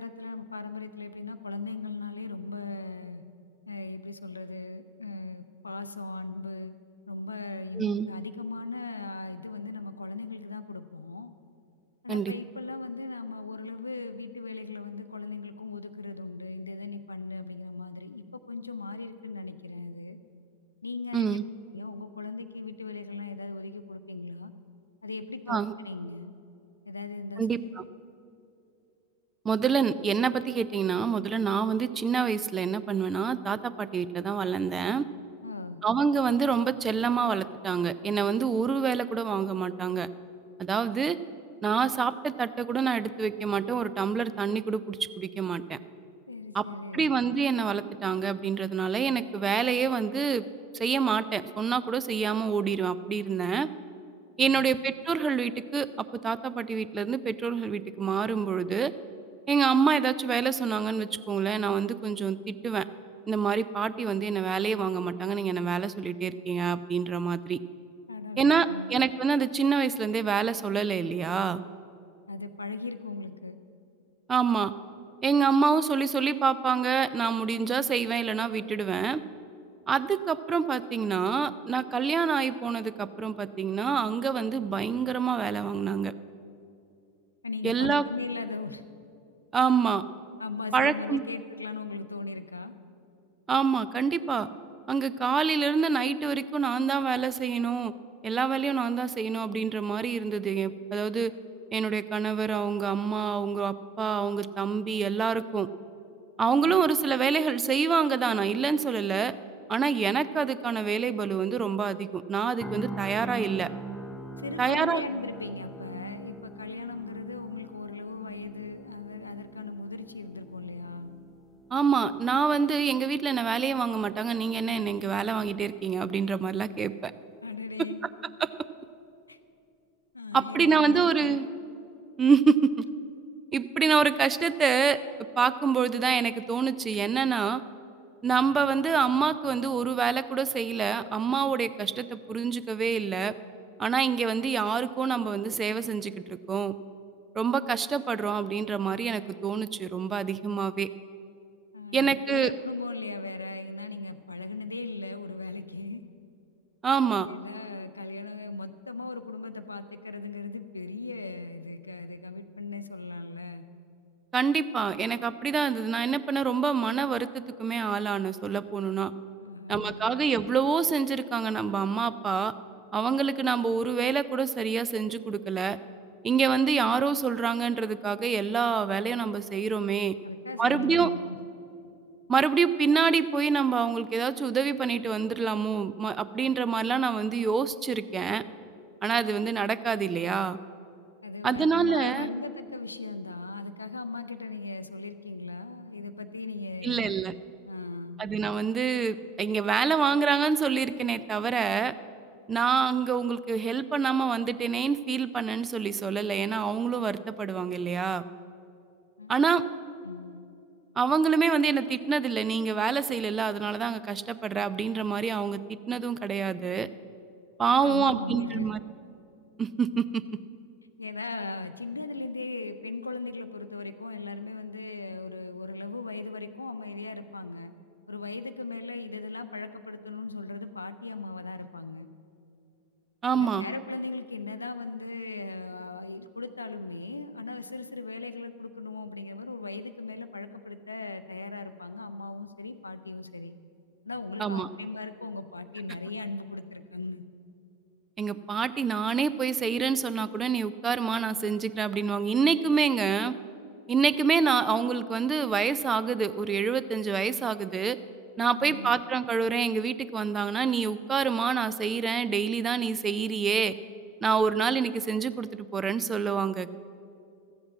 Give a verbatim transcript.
நம்ம பாரம்பரியத்தில் எப்படின்னா குழந்தைங்கள்னாலே ரொம்ப அஹ், எப்படி சொல்றது அஹ், பாசம் அன்பு ரொம்ப ம். அதிகமான இது வந்து நம்ம குழந்தைங்களுக்கு தான் கொடுப்போம். ஆனா கண்டிப்பா. இப்பல்லாம் வந்து நம்ம ஓரளவு வீட்டு வேலைகள வந்து குழந்தைங்களுக்கும் ஒதுக்குறது உண்டு. இந்த இத நீ பண்ணு அப்படிங்கிற மாதிரி. இப்ப கொஞ்சம் மாறி இருக்குன்னு நினைக்கிறேன் அது. நீங்க அத எப்படி ம். பார்க்குறீங்க? உங்க குழந்தைக்கு வீட்டு வேலைகள்லாம் ஏதாவது ஒதுக்கி குடுப்பீங்களா? அத எப்படி ஆ தொடங்குனீங்க? ஏதாவது இருந்தா சொல்லுங்க. கண்டிப்பா. முதல்ல என்ன பத்தி கேட்டீங்கன்னா, முதல்ல நான் வந்து சின்ன வயசுல என்ன பண்ணுவேன்னா, தாத்தா, பாட்டி வீட்ல தான் வளர்ந்தேன். ஆ. அவங்க வந்து ரொம்ப செல்லமா வளர்த்துட்டாங்க. என்ன வந்து ஒரு வேல கூட வாங்க மாட்டாங்க. அதாவது நான் சாப்பிட்ட தட்ட கூட நான் எடுத்து வைக்க மாட்டேன். ஒரு டம்ளர் தண்ணி கூட புடிச்சு குடிக்க மாட்டேன். சரி, சரி. அப்படி வந்து என்ன வளர்த்துட்டாங்க அப்படின்றதுனால, எனக்கு வேலையே வந்து செய்ய மாட்டேன். சொன்னா கூட செய்யாம ஓடிருவேன். அப்படி இருந்தேன். என்னுடைய பெற்றோர்கள் வீட்டுக்கு அப்போ தாத்தா, பாட்டி வீட்லருந்து பெற்றோர்கள் வீட்டுக்கு மாறும்பொழுது, எங்க அம்மா ஏதாச்சும் வேலை சொன்னாங்கன்னு வச்சுக்கோங்களேன், நான் வந்து கொஞ்சம் திட்டுவேன். இந்த மாரி பாட்டி வந்து என்ன வேலையே வாங்க மாட்டாங்க. நீங்க என்ன வேலை சொல்லிட்டே இருக்கீங்க அப்படின்ற மாதிரி. அட ஏன்னா, பாருங்களேன். எனக்கு வந்து அந்த சின்ன வயசுலேருந்தே வேலை சொல்லல இல்லையா? அது பழகியிருக்கு உங்களுக்கு. ஆமா. எங்க அம்மாவும் சொல்லி சொல்லி பாப்பாங்க. நான் முடிஞ்சா செய்வேன், இல்லன்னா விட்டுடுவேன். அதுக்கப்புறம் பார்த்தீங்கன்னா, நான் கல்யாணம் ஆகி போனதுக்கப்புறம் பார்த்தீங்கன்னா, அங்க வந்து பயங்கரமா வேலை வாங்குனாங்க. நீங்க எல்லா பார்த்ததே இல்லாத ஒரு ஆமா. அம்மா செய்யும்போது பழக்கம் கேட்டுருக்கலாம்னு உங்களுக்கு தோணியிருக்கா? ஆமா, கண்டிப்பா. அங்க காலையிலருந்து நைட்டு வரைக்கும் நான் தான் வேலை செய்யணும். எல்லா வேலையும் நான் தான் செய்யணும் அப்டின்ற மாரி இருந்தது. எப் அதாவது என்னுடைய கணவர், அவங்க அம்மா, அவங்க அப்பா, அவங்க தம்பி எல்லாருக்கும். அவங்களும் ஒரு சில வேலைகள் செய்வாங்க தான். நான் இல்லன்னு சொல்லல. ஆனா, எனக்கு அதுக்கான வேலை பளு வந்து ரொம்ப அதிகம். நான் அதுக்கு வந்து தயாரா இல்ல. தயாரா சிறுபிள்ளையா இருந்திருப்பீங்க அப்ப. இப்ப கல்யாணம்ங்கிறது உங்களுக்கு ஓரளவு வயது அந்த அதற்கான முதிர்ச்சி இருந்திருக்கும் இல்லையா? ஆமா. நான் வந்து எங்க வீட்ல என்ன வேலையே வாங்க மாட்டாங்க. நீங்க என்ன என்ன இங்க வேல வாங்கிட்டே இருக்கீங்க? அப்டின்ற மாரிலாம் கேட்பேன். அடடே! ஆ அப்படி நான் வந்து ஒரு இப்படி நான் ஒரு கஷ்டத்த பார்க்கும்பொழுது தான் எனக்கு தோணுச்சு. என்னன்னா, நம்ப வந்து அம்மாக்கு வந்து ஒரு வேல கூட செய்யல. அம்மாவுடைய கஷ்டத்த புரிஞ்சுக்கவே இல்ல. ஆனா, இங்க வந்து யாருக்கோ நம்ப வந்து சேவை செஞ்சுகிட்டு இருக்கோம். ரொம்ப கஷ்டப்படுறோம் அப்படின்ற மாரி எனக்கு தோணுச்சு ரொம்ப அதிகமாவே. ஆ எனக்கு பெரிய குடும்பம் இல்லையா வேற? ஏன்னா நீங்க பழகுனதே இல்ல ஒரு வேலைக்கு. ஆமா. ஏன்னா கல்யாணம் மொத்தமா ஒரு குடும்பத்த பார்த்துக்கிறதுங்கிறது பெரிய இது க இது கமிட்மெண்ட்னே சொல்லலாம்ல. கண்டிப்பா. எனக்கு அப்படிதான் இருந்தது. நான் என்ன பண்ணேன், ரொம்ப மன வருத்தத்துக்குமே ஆளானேன் சொல்ல போணும்னா. நமக்காக எவ்வளவோ செஞ்சிருக்காங்க நம்ப அம்மா, அப்பா. அவங்களுக்கு நம்ப ஒரு வேல கூட சரியா செஞ்சு குடுக்கல. இங்க வந்து யாரோ சொல்றாங்கன்றதுக்காக எல்லா வேலையும் நம்ப செய்றோமே! கரெக்ட்டா சொன்னீங்க. மறுபடியும் மறுபடியும் பின்னாடி போய் நம்ப அவங்களுக்கு ஏதாச்சும் உதவி பண்ணிட்டு வந்துர்லாமோ! ம அப்டின்ற மாரிலாம் நான் வந்து யோசிச்சிருக்கேன். ஆனா, அது வந்து நடக்காது இல்லையா? அது அது அதனால ரொம்ப வருந்தத்தக்க விஷயம் தான். அதுக்காக அம்மாகிட்ட நீங்க சொல்லியிருக்கீங்களா? இத பத்தி நீங்க இல்ல, இல்ல. ஆ. அது நான் வந்து இங்க வேல வாங்குறாங்கன்னு சொல்லியிருக்கேனே தவிர, நான் அங்க உங்களுக்கு ஹெல்ப் பண்ணாம வந்துட்டேனேன்னு ஃபீல் பண்ணேன்னு சொல்லி சொல்லல. ஏன்னா, அவங்களும் வருத்தப்படுவாங்க இல்லையா? ஆனா, ம். அவங்களுமே வந்து என்ன திட்டினதில்ல. "நீங்க வேலை செய்யலல்ல, அதனால தான் அங்க கஷ்டப்படுற" அப்படின்ற மாரி அவங்க திட்டினதும் கிடையாது. பாவம் ரொம்ப அப்படின்ற நல்லது. மாரி ஏன்னா சின்னதுலேருந்தே பெண் குழந்தைகள பொறுத்தவரைக்கும் எல்லாருமே வந்து ஒரு ஓரளவு வயது வரைக்கும் அமைதியா இருப்பாங்க. ஒரு வயதுக்கு மேல இது இதெல்லாம் பழக்கப்படுத்தணும்னு சொல்றது பாட்டி, அம்மாவா தான் இருப்பாங்க. ஏன்னா ஆமா. பேர குழந்தைங்களுக்கு என்னதான் வந்து அ இது குடுத்தாலுமே, ஆனா சிறு சிறு வேலைகள குடுக்கணும் அப்படிங்கிற மாரி ஒரு வயதுக்கு மேல பழக்கப்படுத்த தயாரா இருப்பாங்க. அம்மாவும் சரி, பாட்டியும் சரி. ஆனா உங்களுக்கு ஆமா. ஆச்சரியமா இருக்கும் உங்க பாட்டி நெறைய அன்பு குடுத்துருக்காங்கன்னு. எங்க பாட்டி நானே போய் செய்றேன்னு சொன்னா கூட, "நீ உட்காருமா நான் செஞ்சுக்கிறேன்" அப்படின்னுவாங்க. இன்னைக்குமேங்க, இன்னைக்குமே நான் அவங்களுக்கு வந்து வயசு ஆகுது. ஒரு எழுபத்தி ஐந்து வயசு ஆகுது. நான் போய் ம். பாத்திரம் கழுவுறேன், எங்க வீட்டுக்கு வந்தாங்கன்னா, "நீ உட்காருமா நான் செய்றேன். டெய்லி தான் நீ செய்றியே! நான் ஒரு நாள் இன்னைக்கு செஞ்சு குடுத்துட்டு போறேன்னு" சொல்லுவாங்க.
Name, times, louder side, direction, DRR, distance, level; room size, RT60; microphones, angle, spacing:
voice 1, 0.0-3.2 3.7-6.7 7.1-11.3 12.0-20.2 20.8-21.4 21.7-24.5 25.0-25.6 25.8-26.3 26.9-27.4 35.4-35.8 46.3-47.1 54.4-54.7 68.1-68.9 72.3-73.6 87.4-88.8 90.4-92.7 106.6-106.8 114.4-121.1 127.4-128.0 129.3-129.4 130.1-131.4 151.7-156.0 157.2-163.6 169.4-170.1 180.2-181.4 191.2-197.1 197.7-198.2 209.2-209.7 210.0-210.4 217.8-218.7 221.0-227.7 228.1-232.1 233.4-243.5 244.1-247.2 258.4-258.9, left 3 dB, 80° left, 12 dB, 0.5 m, -38 dB
voice 2, 7.8-8.1 12.1-12.3 21.1-21.4 25.5-25.7 27.4-27.8 29.4-35.0 35.8-40.1 40.6-41.2 41.6-45.8 46.5-46.6 46.9-50.4 50.8-53.7 54.4-55.9 56.2-58.9 59.5-62.9 63.3-67.6 68.4-71.6 74.3-74.7 75.2-79.2 79.9-86.1 87.6-88.0 89.5-90.0 90.7-91.2 93.5-94.5 94.9-97.9 98.2-101.3 101.7-105.7 106.4-109.3 109.7-113.7 114.6-115.0 121.7-127.1 128.4-128.5 130.3-131.5 132.2-132.7 133.5-135.0 135.4-137.6 138.2-143.3 143.8-146.7 147.3-150.9 151.9-152.5 156.8-157.3 164.3-169.1 169.7-172.5 172.9-175.8 176.2-180.1 180.6-181.1 182.3-188.4 189.0-190.6 191.4-192.3 196.8-197.3 198.2-201.9 202.5-208.2 209.3-209.6 211.0-216.9 217.6-218.8 219.6-220.2 233.2-233.7 244.4-244.7 248.2-253.3 253.9-258.0 258.4-263.7 264.2-266.7, right 6 dB, 20° right, 15 dB, 0.4 m, -27 dB
sound 1, 112.6-126.6 126.9-127.2, right 2 dB, ahead, 0.8 m, -44 dB
13.5 x 7.8 x 7.4 m, 2.6 s
figure-of-eight pair, 90°, 0 cm